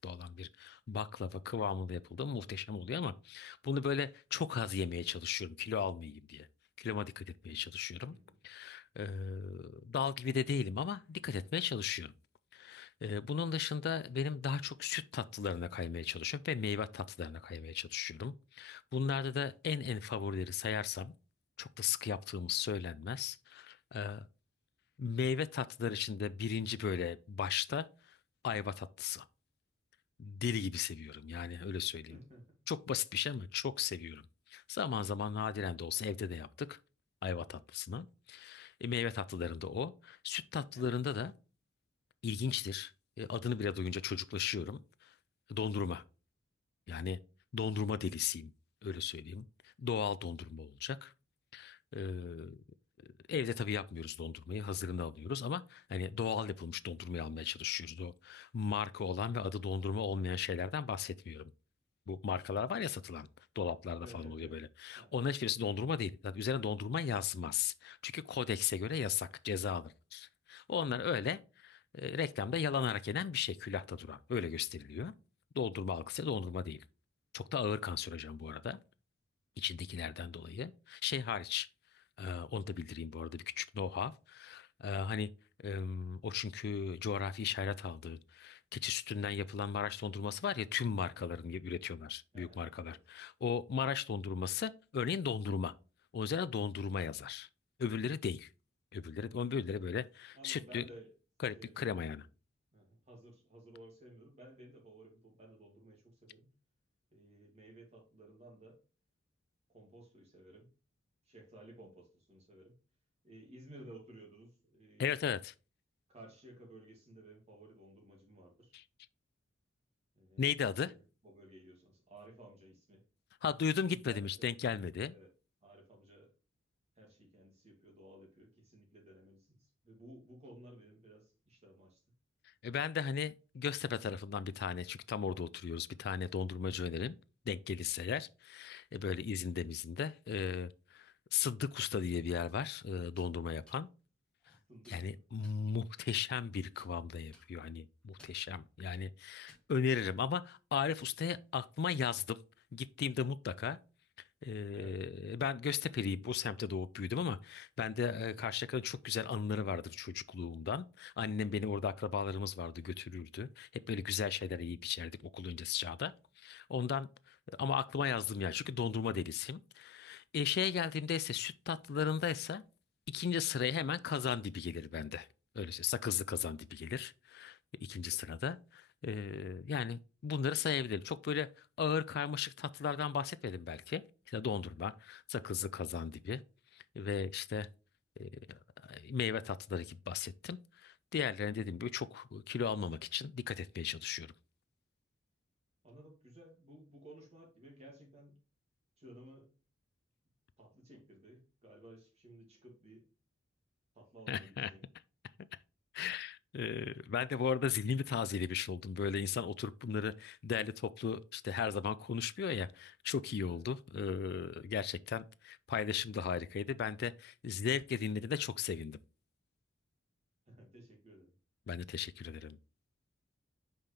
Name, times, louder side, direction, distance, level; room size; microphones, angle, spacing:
voice 1, 0.0-6.5 6.8-8.2 8.4-12.1 12.5-21.1 21.6-24.3 25.0-28.2 28.4-29.2 30.2-32.2 32.7-34.2 34.5-36.8 37.2-41.3 42.2-42.9 43.2-45.1 45.5-46.0 46.9-47.2 47.5-48.5 48.8-51.1 51.5-52.6 53.3-61.5 62.1-63.3 63.6-75.1 75.5-76.8 77.3-78.8 79.6-81.7 82.2-85.3 85.6-95.7 96.1-97.5 97.8-98.5 98.9-100.8 101.4-102.2 115.0-115.5 118.7-118.8 120.4-120.9 123.4-125.1 132.6-137.2 137.5-143.9 144.9-152.4 152.7-153.8 154.4-172.6 173.1-175.3 175.6-186.4 186.7-187.7 188.2-194.3 204.3-204.7 205.9-219.0 221.7-222.6, left 7 dB, 55° left, 0.3 m, -36 dB
voice 2, 32.1-32.6 40.7-40.9 64.0-64.6 65.0-65.2 70.9-71.0 92.3-93.0 100.3-101.1 101.5-102.3 102.7-106.5 107.1-108.8 109.7-110.7 111.2-112.8 113.2-115.2 116.1-118.7 120.1-121.0 121.2-123.0 123.9-124.5 125.1-125.3 125.6-126.3 127.0-132.0 144.7-145.0 154.7-155.0 177.9-178.2 191.4-191.6 195.8-198.4 199.0-199.5 200.6-203.1 203.9-204.8 213.4-213.6 220.5-221.4, right 1 dB, 35° right, 2.4 m, -56 dB
sound 1, 143.2-143.3 143.7-143.8 144.4-145.0 145.4-145.6 146.1-146.5 146.8-146.9 147.3-147.5 148.0-148.5 148.9-149.0 149.5-150.0 150.3-150.5 151.0-151.1 151.9-152.3, left 1 dB, 5° left, 1.4 m, -62 dB
5.7 x 5.4 x 3.4 m
head